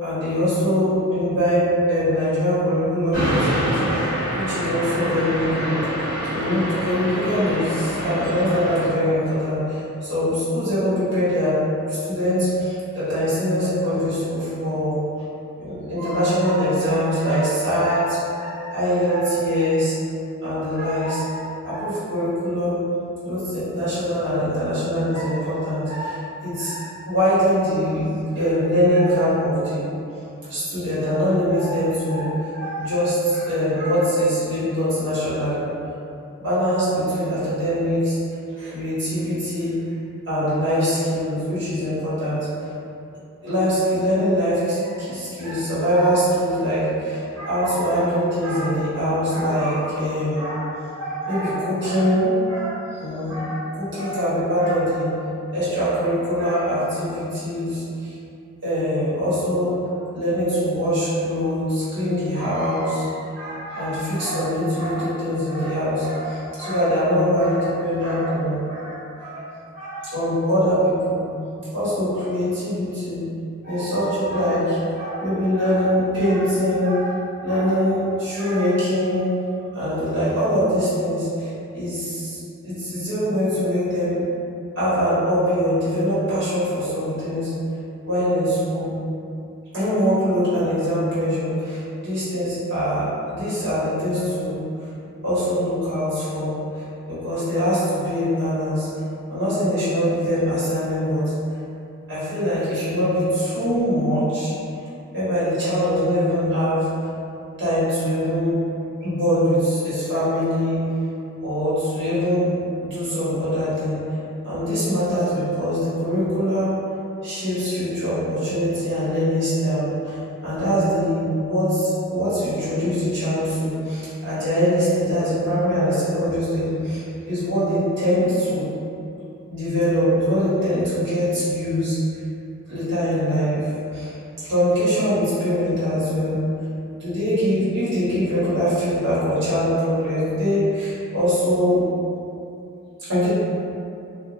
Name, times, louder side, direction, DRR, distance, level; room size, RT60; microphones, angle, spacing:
voice 1, 0.0-11.6 11.9-15.0 15.6-19.9 20.4-22.8 23.2-29.9 30.5-35.7 36.4-38.2 38.6-39.8 40.3-42.5 43.4-55.1 55.5-58.2 58.6-69.4 69.7-71.3 71.7-73.2 73.6-79.3 79.7-84.2 84.7-87.5 88.0-89.0 89.7-94.6 95.2-96.5 97.1-98.9 99.3-101.2 102.1-104.5 105.1-106.9 107.6-108.6 109.0-110.8 111.4-112.5 112.8-114.0 114.4-116.7 117.2-128.7 129.5-132.0 132.7-134.1 134.5-136.4 137.0-141.8 143.0-143.3, equal, 60° right, -13 dB, 1.3 m, -23 dB
sound 1, 3.1-8.9, equal, 40° left, 1.1 m, -26 dB
2.9 x 2.4 x 2.4 m, 2.6 s
head